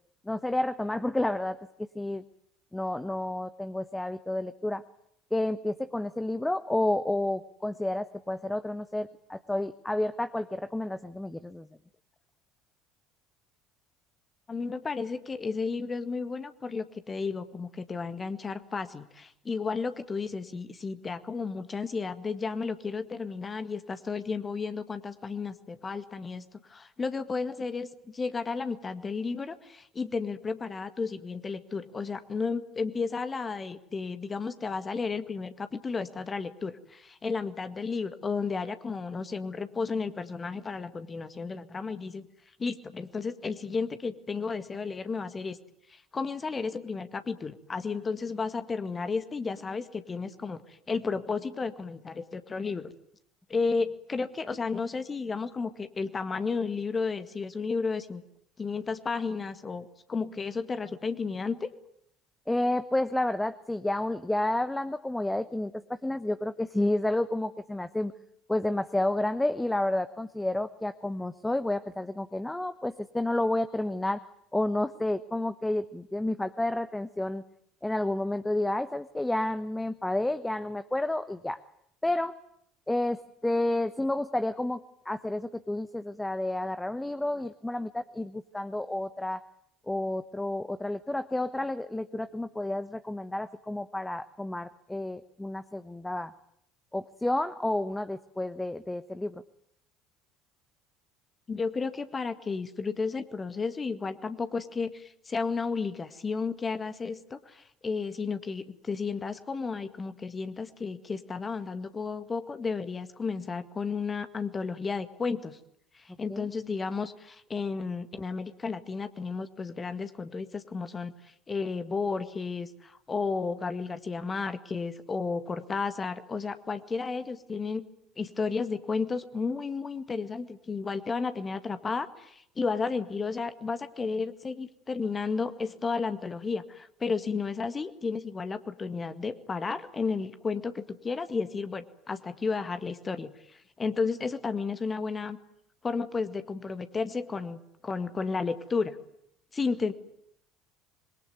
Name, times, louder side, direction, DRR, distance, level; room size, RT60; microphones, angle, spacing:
voice 1, 0.3-2.2 2.7-4.8 5.3-11.7 62.5-68.1 68.5-74.2 74.5-77.4 77.8-81.6 82.0-82.3 82.9-89.4 89.9-96.3 96.9-99.4 116.3-116.5, left 1 dB, 10° left, 13 dB, 1.0 m, -30 dB
voice 2, 14.5-26.4 26.7-42.3 42.6-45.6 45.9-52.9 53.5-58.2 58.6-61.7 101.5-115.6 115.9-121.1 121.5-127.9 128.2-143.3 143.8-145.4 145.8-149.0 149.5-149.9, left 4 dB, 25° left, 10 dB, 1.9 m, -33 dB
26.0 x 22.5 x 9.3 m, 0.72 s
figure-of-eight pair, 60°, 0 cm